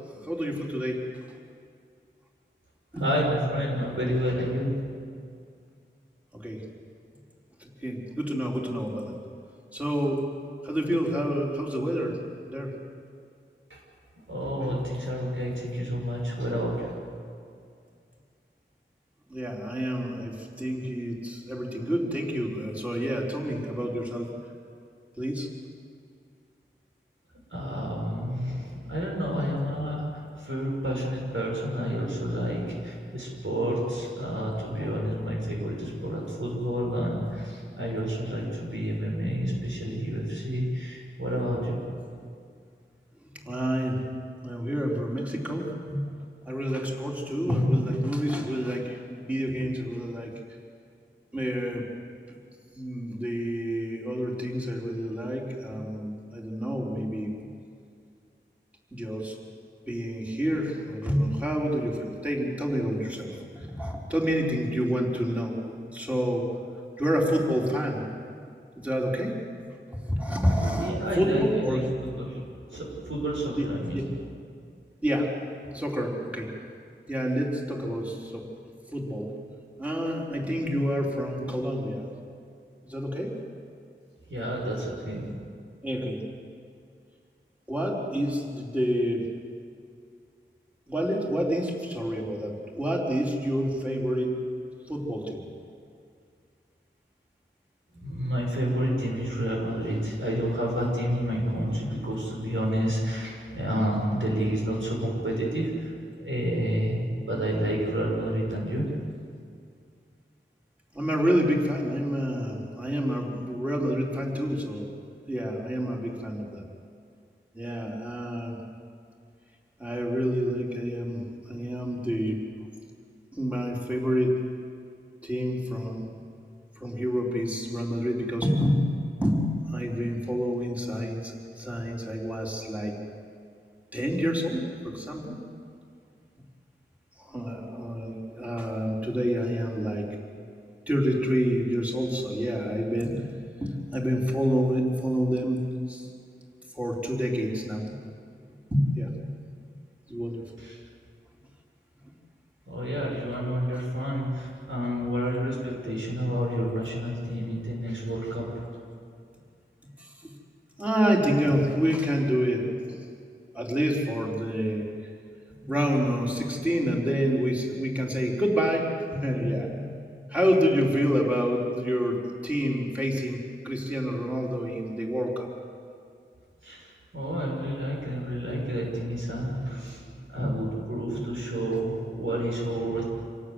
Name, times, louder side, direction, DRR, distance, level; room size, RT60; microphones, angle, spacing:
voice 1, 0.1-1.0 2.9-3.1 6.3-6.6 7.6-9.1 9.7-10.2 10.6-12.2 12.5-12.7 14.7-14.8 19.3-24.3 25.2-25.5 29.2-29.4 43.2-44.1 44.4-46.1 46.4-50.4 51.3-51.8 52.3-52.4 52.7-57.3 58.9-59.4 59.9-66.5 67.0-68.0 68.7-69.7 70.0-71.9 73.6-74.1 75.0-75.4 75.6-76.5 77.1-78.5 78.9-79.3 79.8-82.1 82.8-83.3 84.6-84.8 85.8-86.2 87.7-89.3 90.9-94.4 94.9-95.4 110.9-114.9 115.3-116.6 117.5-118.6 119.8-122.7 123.3-124.4 125.2-126.1 126.8-133.0 133.9-135.4 137.2-140.2 140.9-143.3 143.6-146.1 146.7-148.0 148.7-149.1 150.1-150.4 160.0-160.3 160.8-163.1 163.5-164.9 165.6-169.9 170.3-175.5 180.4-180.5 181.0-181.2, equal, 5° right, -2 dB, 4.2 m, -28 dB
voice 2, 3.0-4.7 13.7-13.8 14.3-16.9 27.5-41.8 70.6-72.4 72.7-74.0 84.3-85.2 97.9-105.9 106.2-108.8 150.6-150.8 152.7-158.5 176.6-180.0 180.3-183.0, equal, 90° right, -2 dB, 6.6 m, -29 dB
27.0 x 18.0 x 8.2 m, 2.3 s
wide cardioid pair, 55°, 20 cm